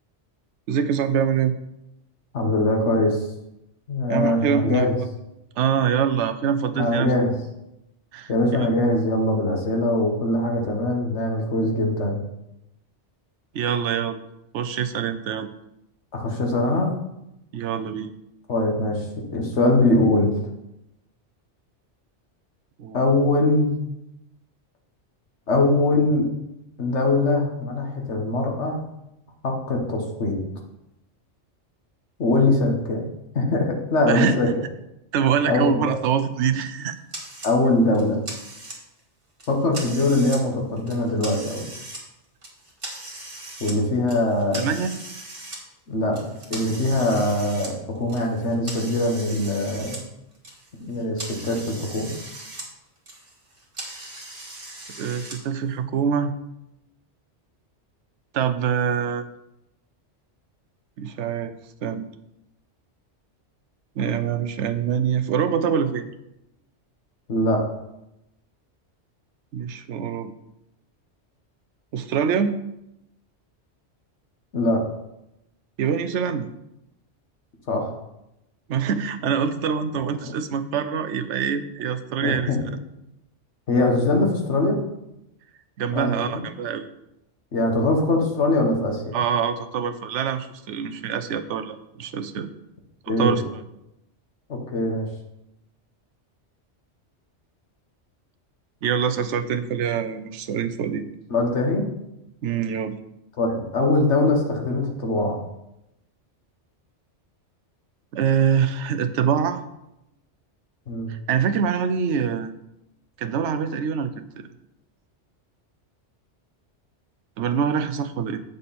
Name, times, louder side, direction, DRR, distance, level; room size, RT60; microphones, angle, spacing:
voice 1, 0.7-1.5 4.1-4.9 5.6-7.1 8.1-8.7 13.5-14.2 14.5-15.5 17.5-18.1 22.8-23.0 34.1-34.3 35.1-37.0 44.5-44.9 55.0-56.3 58.3-59.2 61.0-61.5 61.8-62.0 64.0-66.1 69.5-70.3 71.9-72.5 75.8-76.5 78.7-82.5 85.8-86.9 89.1-92.5 93.0-93.4 98.8-101.1 102.4-102.9 108.1-109.6 111.1-112.5 113.2-114.1 117.4-118.4, right 7 dB, 75° right, 10 dB, 0.9 m, -24 dB
voice 2, 2.3-3.3 3.9-4.9 6.8-7.4 8.3-12.2 16.1-16.9 18.5-19.0 19.3-20.3 22.9-23.7 25.5-26.3 26.8-28.8 29.4-30.4 32.2-33.1 33.4-34.5 35.5-36.0 37.4-38.2 39.5-41.7 43.6-44.7 45.9-50.0 50.8-52.1 67.3-67.6 74.5-74.8 77.7-77.9 80.2-80.3 82.2-82.6 83.7-84.8 85.9-86.4 87.5-89.2 93.1-93.4 94.5-95.1 101.3-101.8 103.4-105.4 110.9-111.1, left 2 dB, 70° left, 1 dB, 1.7 m, -22 dB
sound 1, 37.1-37.5 37.9-39.0 39.4-40.4 40.8-42.0 42.4-43.8 44.1-45.6 46.1-50.0 50.3-52.7 53.0-55.4, right 1 dB, 50° right, 2.1 m, -38 dB
8.2 x 6.7 x 4.2 m, 0.87 s
omnidirectional pair, 1.2 m